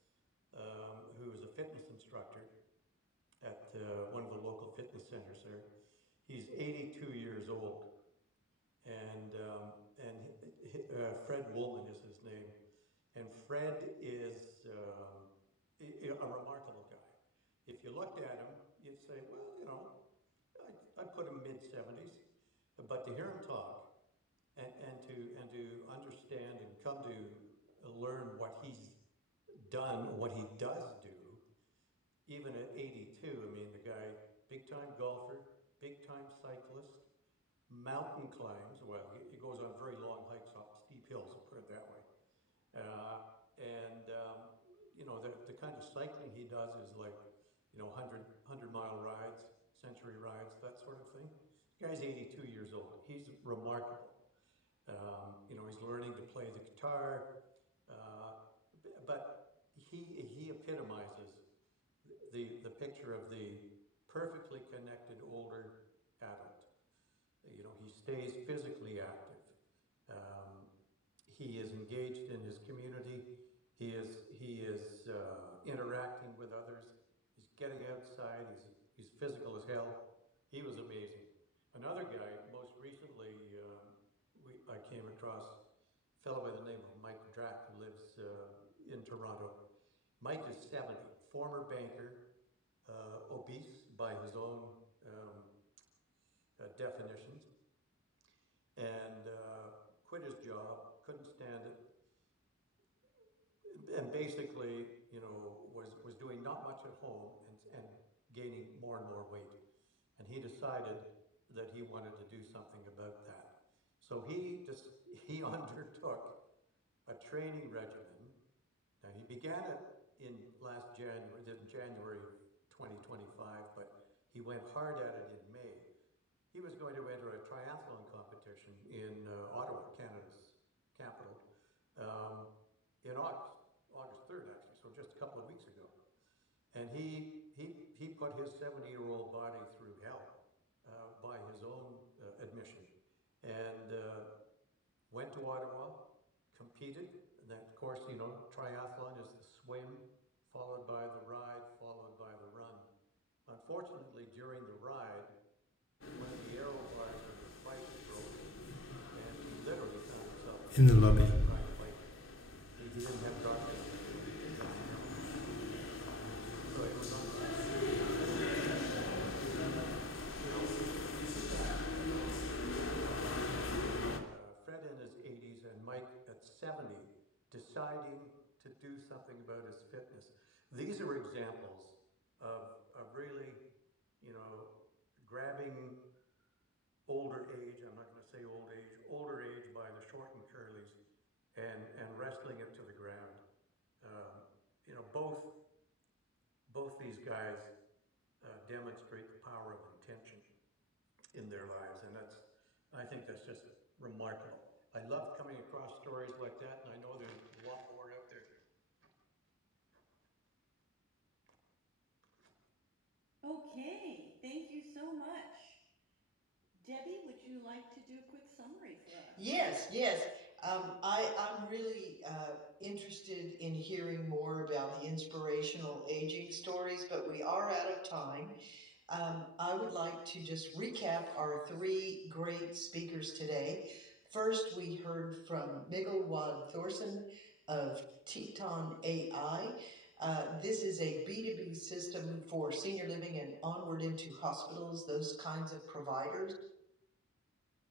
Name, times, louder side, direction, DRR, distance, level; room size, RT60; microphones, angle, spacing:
voice 1, 0.5-2.5 3.4-5.6 6.3-7.8 8.8-12.5 13.1-15.2 15.8-17.1 17.7-19.9 20.5-22.2 22.8-23.7 24.6-28.9 29.5-31.4 32.3-34.1 34.5-35.4 35.8-37.0 37.7-42.0 42.7-43.2 43.6-47.1 47.7-49.5 49.7-51.3 51.8-54.1 54.9-57.2 57.9-58.4 58.8-59.2 59.7-61.4 62.0-63.6 64.1-65.7 66.2-66.5 67.4-69.4 70.1-70.6 71.3-73.2 73.8-76.9 77.4-78.7 79.0-79.9 80.5-81.2 81.7-83.9 84.3-85.6 86.2-89.5 90.2-92.1 92.8-94.7 95.0-95.4 96.6-97.4 98.8-99.7 100.0-101.7 103.2-103.3 103.6-107.9 108.3-109.5 110.2-111.0 111.5-113.5 114.0-116.2 117.1-118.3 119.0-119.8 120.2-122.3 122.7-123.9 124.3-125.8 126.5-130.5 130.9-131.3 131.9-132.4 133.0-133.3 133.9-135.9 136.7-137.2 137.5-140.3 140.8-142.8 143.4-144.3 145.1-145.9 146.5-147.1 147.3-150.0 150.5-152.8 153.5-155.2 156.2-158.3 159.1-161.9 162.8-165.8 166.7-169.1 169.7-169.9 170.3-170.7 171.3-173.3 174.0-177.0 177.5-178.3 178.6-181.9 182.4-183.6 184.2-184.7 185.2-186.0 187.1-190.9 191.5-193.3 194.0-194.4 194.8-195.4 196.7-197.7 198.4-200.4 201.3-202.4 202.9-203.6 204.0-204.6 204.9-208.5, right 2 dB, 70° right, 4 dB, 5.0 m, -47 dB
sound 1, 156.0-174.2, left 1 dB, 85° left, 3.4 m, -36 dB
voice 2, 213.4-215.8 216.8-219.4, right 2 dB, 50° right, 0 dB, 3.5 m, -49 dB
voice 3, 219.1-238.0 238.3-246.5, right 1 dB, 25° right, -1 dB, 7.5 m, -40 dB
30.0 x 20.0 x 5.5 m, 0.74 s
head